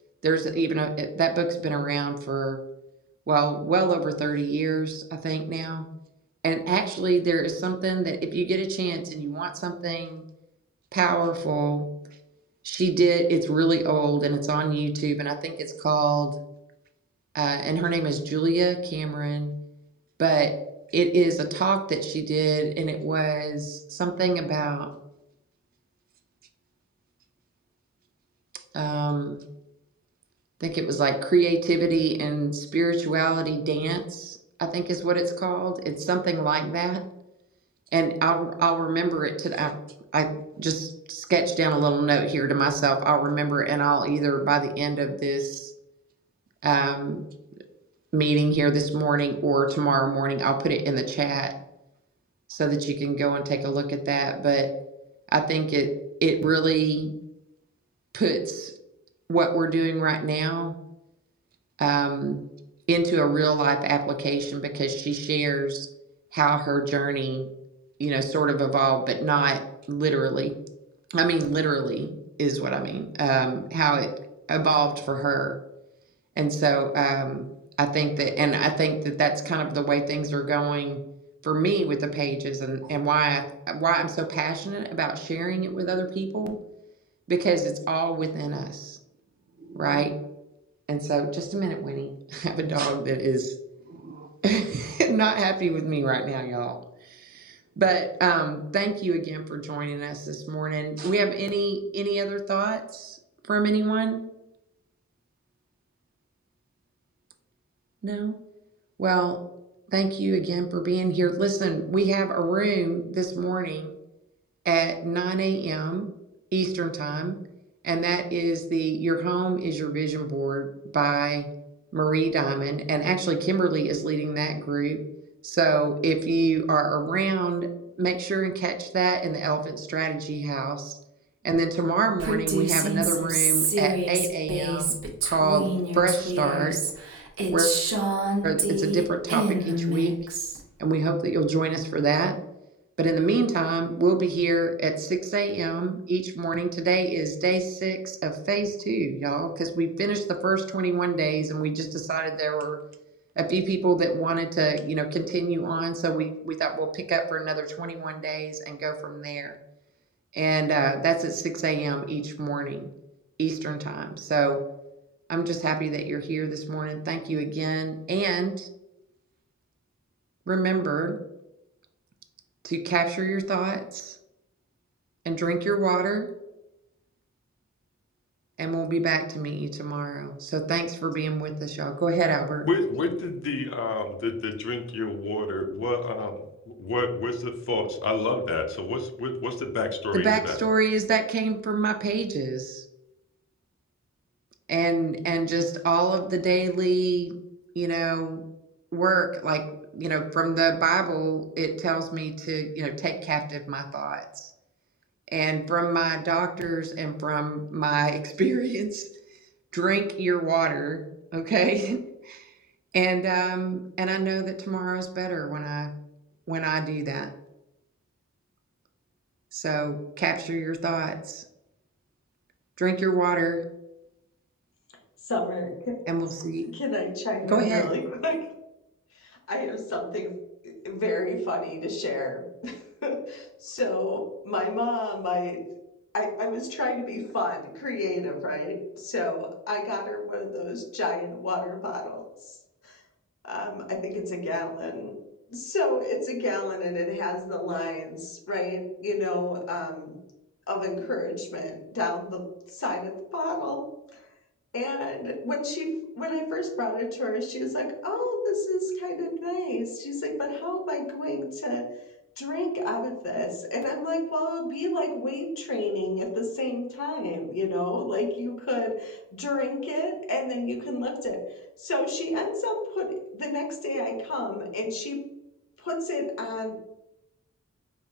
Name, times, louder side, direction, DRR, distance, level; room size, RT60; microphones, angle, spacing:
voice 1, 0.2-2.6 3.3-5.9 6.4-10.2 10.9-11.9 12.6-16.3 17.3-19.5 20.2-20.6 20.9-24.9 28.7-29.4 30.6-37.0 37.9-39.8 40.1-45.7 46.6-47.2 48.1-51.5 52.5-54.7 55.3-55.9 56.2-57.1 58.1-58.7 59.3-60.8 61.8-62.5 62.9-65.9 66.3-67.5 68.0-70.5 71.1-74.1 74.5-75.6 76.4-77.5 77.8-81.0 81.4-86.6 87.3-89.0 89.6-90.1 90.9-93.5 93.9-96.8 97.1-103.2 103.5-104.2 108.0-108.4 109.0-109.4 109.9-114.0 114.7-116.1 116.5-117.4 117.8-120.7 120.9-121.5 121.9-125.0 125.4-127.7 128.0-131.0 131.4-135.0 135.2-136.8 137.5-137.7 138.4-140.2 140.8-142.4 143.0-152.8 153.4-159.6 160.3-162.9 163.4-164.6 165.3-168.7 170.5-171.2 172.6-174.1 175.3-176.3 178.6-182.7 190.1-192.8 194.7-197.4 197.8-198.4 198.9-199.7 199.9-204.5 205.3-209.1 209.7-211.0 211.3-212.4 212.9-215.9 216.5-217.3 219.5-221.4 222.8-223.6 226.1-226.7 227.5-227.9, right 4 dB, 40° right, 7 dB, 0.3 m, -25 dB
Female speech woman speaking, 132.2-139.0 139.3-140.6, right 3 dB, 65° right, 0.7 m, -26 dB
voice 2, 182.6-186.3 186.8-190.6, left 2 dB, 60° left, 7 dB, 0.4 m, -28 dB
voice 3, 225.3-226.0 226.7-228.4 229.2-230.3 230.6-235.6 236.1-242.2 242.5-242.6 242.8-243.0 243.4-245.1 245.5-250.2 250.7-252.4 252.7-253.8 254.7-261.8 262.4-271.4 271.8-275.2 275.8-276.8, left 1 dB, 75° left, 2 dB, 0.8 m, -30 dB
4.9 x 2.4 x 2.7 m, 0.86 s
head